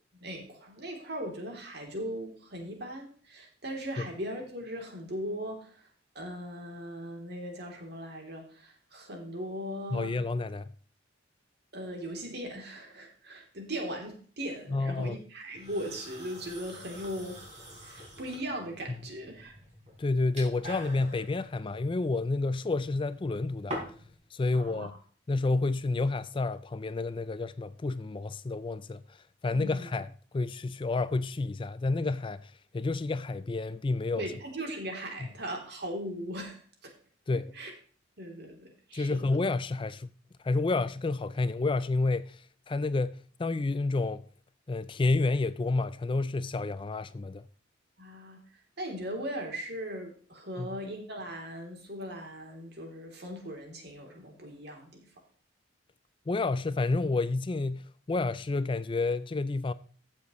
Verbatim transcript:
那一块儿，那一块儿我觉得海就很一般，但是海边儿就是很多，嗯、那个叫什么来着？很多老爷爷老奶奶。呃游戏店，就电玩店，然后一哦，排过去，就觉得很有不一样的感觉。对对对，我知道那边北边海嘛，因为我那个硕士是在杜伦读的，所以我啊，那时候会去纽卡斯尔旁边那个那个叫什么布什么茅斯的忘记了，反正那个嗯，海会去去偶尔会去一下，但那个海也就是一个海边，并没有什对，么。它就是个海，它毫无，对，对对对，就是和威是的，尔士还是还是威尔士更好看一点。威尔士因为它那个当于那种呃田园也多嘛，全都是小羊啊什么的。啊，那你觉得威尔士和嗯。英格兰、苏格兰就是风土人情有什么不一样的地方？威尔士，反正我一进威尔士，感觉这个地方。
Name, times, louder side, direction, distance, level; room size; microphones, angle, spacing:
voice 1, 0.2-5.8 6.1-10.2 11.7-17.4 17.8-19.6 24.5-24.9 29.5-29.9 34.1-36.9 37.5-37.7 38.2-39.4 48.0-48.4 48.8-54.9, equal, 55° right, 3.1 m, -39 dB
voice 2, 9.9-10.7 14.7-15.2 20.0-23.8 24.3-24.9 25.3-29.0 29.4-34.2 37.3-37.5 38.9-40.1 40.4-44.2 44.7-47.5 50.6-50.7 56.3-59.7, left 3 dB, 25° left, 0.4 m, -30 dB
sound 1, 15.5-24.1, equal, 35° right, 4.0 m, -45 dB
15.0 x 7.3 x 3.1 m
head